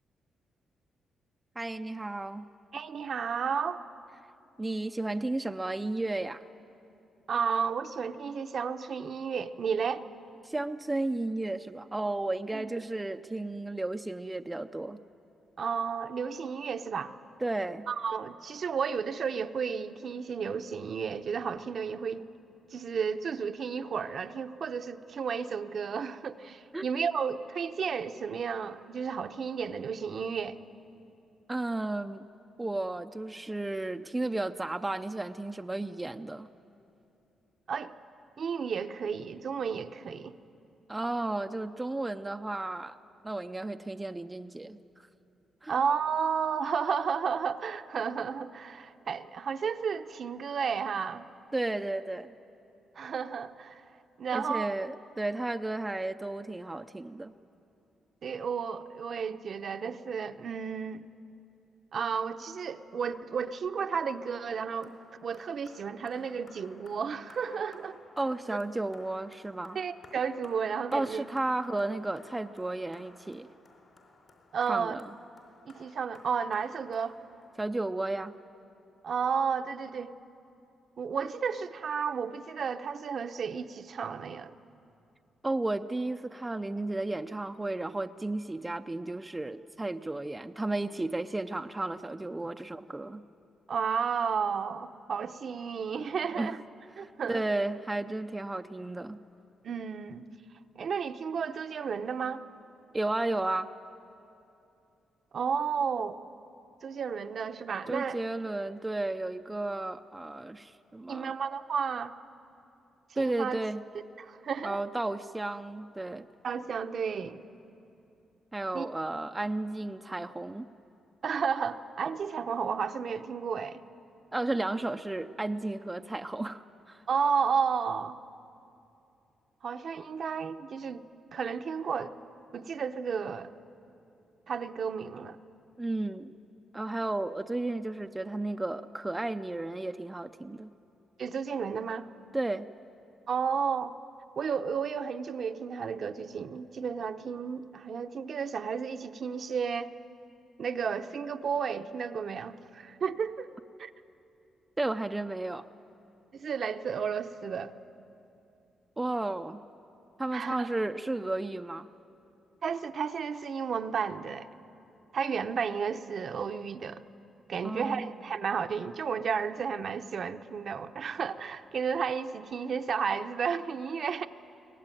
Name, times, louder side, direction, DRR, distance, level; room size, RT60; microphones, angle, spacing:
voice 1, 1.6-2.5 4.6-6.5 10.4-15.0 17.4-17.9 26.7-26.9 31.5-32.2 32.6-36.5 40.9-43.0 43.2-44.8 45.6-45.7 51.5-52.3 54.3-57.3 68.2-69.8 70.9-73.5 74.7-75.1 77.6-78.3 85.4-93.2 96.3-96.6 97.0-99.2 102.9-103.7 107.9-111.4 113.2-113.8 114.6-116.3 118.5-120.7 124.3-127.0 135.8-136.3 136.7-140.7 142.3-142.7 154.8-155.7 159.0-159.6 160.2-161.9 167.6-168.1, right 2 dB, 15° right, 7 dB, 0.5 m, -33 dB
voice 2, 2.7-3.8 7.3-10.0 12.5-12.8 15.6-17.1 17.9-22.3 22.7-30.6 37.7-37.9 38.4-40.3 45.7-51.3 53.0-53.8 54.2-54.7 58.2-61.0 61.9-64.9 65.2-68.0 68.5-68.6 69.7-71.2 74.5-75.0 75.7-77.2 79.0-80.1 81.0-84.6 93.7-96.6 97.0-97.4 99.6-100.2 100.8-102.5 105.3-106.2 106.8-108.2 111.1-112.2 113.1-113.6 114.2-114.8 116.4-117.4 118.7-118.9 121.2-123.8 127.1-128.2 129.6-131.1 131.3-132.1 132.5-133.5 134.5-135.4 141.2-142.1 143.3-144.0 144.4-149.9 150.6-153.5 153.8-153.9 156.3-157.7 160.3-160.7 162.6-164.5 165.1-167.0 167.5-174.3, right 6 dB, 55° right, 8 dB, 0.8 m, -32 dB
sound 1, 64.8-77.8, left 3 dB, 50° left, 3.9 m, -57 dB
23.5 x 18.0 x 9.2 m, 2.8 s
cardioid pair, 100°, 0 cm